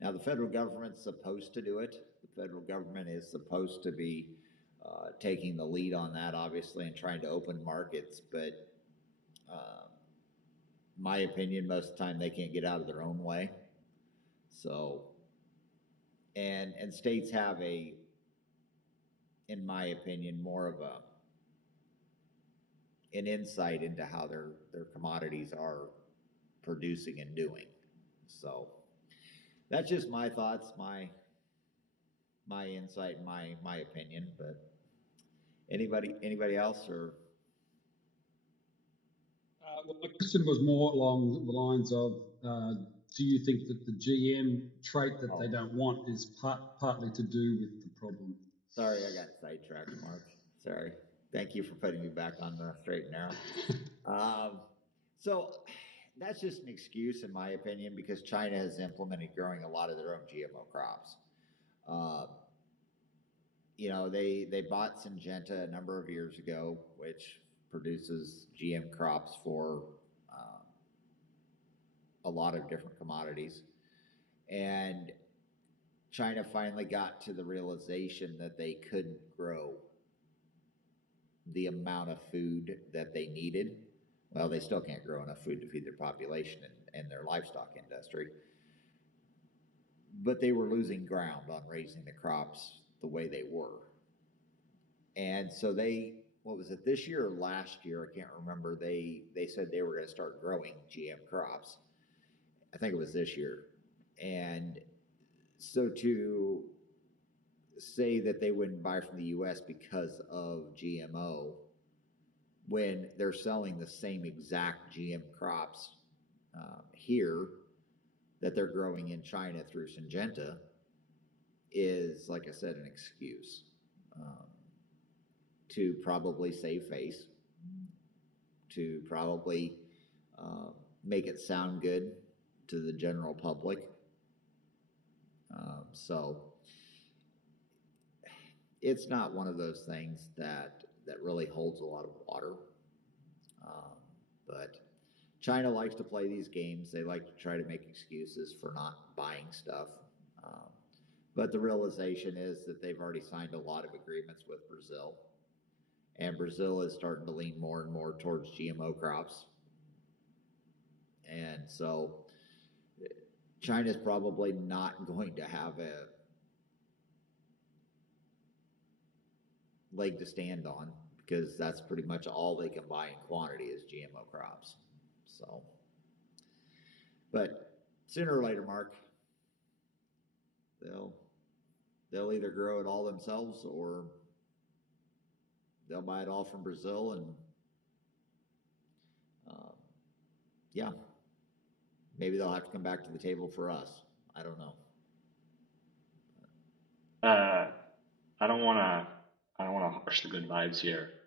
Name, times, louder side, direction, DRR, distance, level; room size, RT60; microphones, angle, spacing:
voice 1, 0.0-1.9 2.4-4.2 4.8-8.5 9.5-9.9 11.0-13.5 14.5-15.0 16.3-18.0 19.5-21.0 23.1-25.9 26.6-27.6 28.3-28.7 29.1-31.1 32.5-34.5 35.7-37.1 45.3-45.5 48.8-50.2 50.6-50.9 51.3-53.3 54.0-54.6 55.2-61.1 61.8-62.3 63.8-67.4 67.7-69.8 70.3-70.6 72.2-73.6 74.5-75.1 76.1-79.8 81.5-83.7 84.3-88.3 90.1-93.8 95.2-96.1 96.4-101.8 102.8-103.6 104.2-104.8 105.6-106.7 107.7-111.5 112.7-115.9 116.5-117.5 118.4-120.6 121.7-123.6 124.1-124.5 125.7-127.2 127.6-127.9 128.7-129.7 130.3-130.8 131.0-132.1 132.7-133.8 135.5-136.4 136.7-137.0 138.2-138.5 138.8-140.7 141.0-142.6 143.6-144.0 144.5-144.7 145.4-148.9 149.2-149.9 150.4-150.7 151.3-155.1 156.2-159.4 159.8-159.9 161.2-162.1 162.4-162.5 163.0-163.1 163.6-166.1 169.9-170.9 171.3-174.7 175.3-175.6 176.7-177.0 177.3-177.5 178.1-178.9 180.8-181.1 182.1-184.1 185.9-187.4 189.5-189.7 190.7-190.9 192.1-194.0 194.3-194.7, left 2 dB, 40° left, 6 dB, 1.5 m, -38 dB
voice 2, 39.6-39.9 40.2-42.2 42.4-42.9 43.1-47.7 48.0-48.3 49.0-49.1 49.9-50.2 53.3-53.8, left 1 dB, 25° left, 5 dB, 1.5 m, -33 dB
voice 3, 197.2-197.7 198.4-199.1 199.6-201.1, right 2 dB, 20° right, 4 dB, 2.1 m, -30 dB
25.5 x 19.5 x 7.6 m, 0.63 s
head